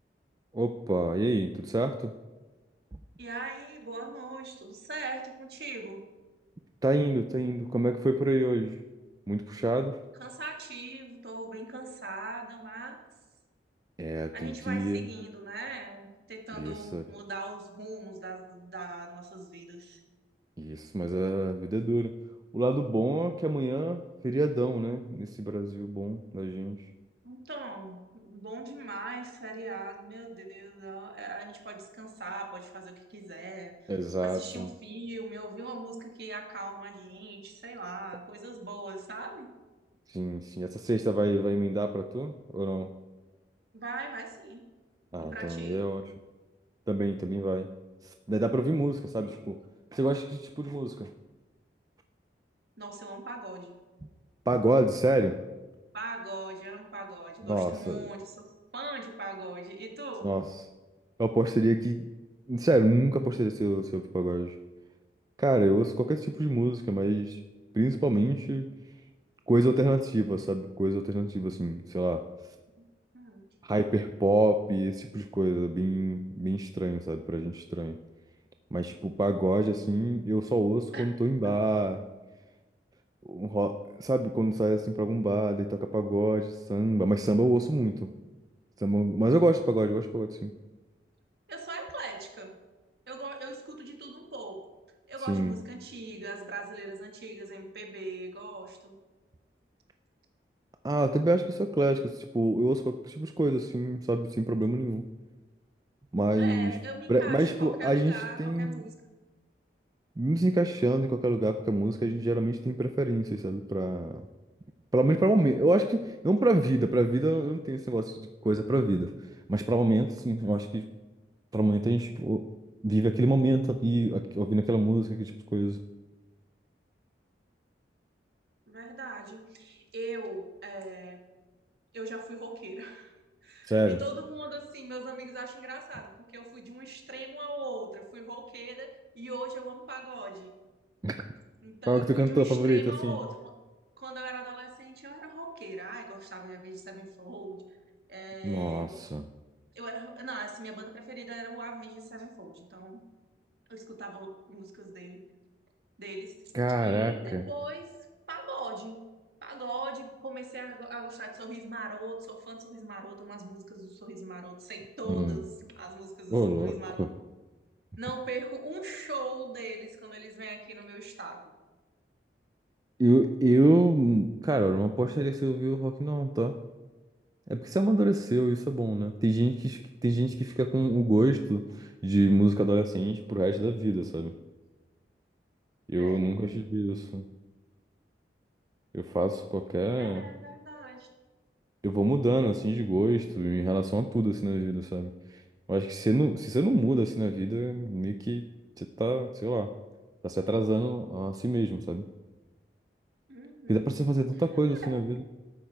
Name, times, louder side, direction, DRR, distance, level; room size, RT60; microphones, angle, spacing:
voice 1, 0.5-2.1 6.8-8.8 9.3-10.0 14.0-15.0 16.6-17.0 20.6-22.2 22.5-26.8 33.9-34.7 40.1-42.9 45.1-46.0 46.9-47.7 48.0-49.6 49.9-51.1 54.5-55.4 57.5-58.1 60.2-60.4 61.2-62.0 62.5-64.6 65.4-67.4 67.7-68.6 69.5-72.2 73.6-78.0 78.7-82.0 83.3-88.1 88.8-90.5 95.3-95.5 100.8-105.0 106.1-106.8 107.1-108.8 110.2-114.2 114.9-119.1 119.5-120.8 121.5-122.4 122.8-125.8 133.7-134.0 141.0-141.1 141.9-143.2 148.4-149.2 156.5-157.5 165.1-165.4 166.3-166.7 167.0-167.1 173.0-176.5 177.5-184.3 185.9-187.2 188.9-190.2 191.8-195.4 195.7-198.4 198.8-199.7 200.2-202.0 203.7-205.2, right 1 dB, 20° right, 8 dB, 0.4 m, -27 dB
voice 2, 3.2-6.0 10.2-13.0 14.3-20.0 27.2-33.9 34.2-39.5 43.7-44.6 45.2-45.8 49.2-49.6 52.8-53.8 55.9-58.5 58.7-60.3 73.1-73.4 80.9-81.0 81.4-81.5 91.5-92.5 93.1-94.7 95.1-99.0 106.4-108.9 128.7-131.2 131.9-133.2 133.4-138.9 139.1-140.5 141.6-143.5 144.0-147.6 148.1-149.0 149.7-153.0 153.7-155.2 156.0-156.3 156.8-157.9 158.3-159.0 159.4-167.1 168.0-171.4 186.0-186.2 190.0-191.1 203.3-203.8 204.7-204.9, right 2 dB, 60° right, 3 dB, 1.7 m, -40 dB
12.5 x 8.9 x 4.6 m, 1.2 s
head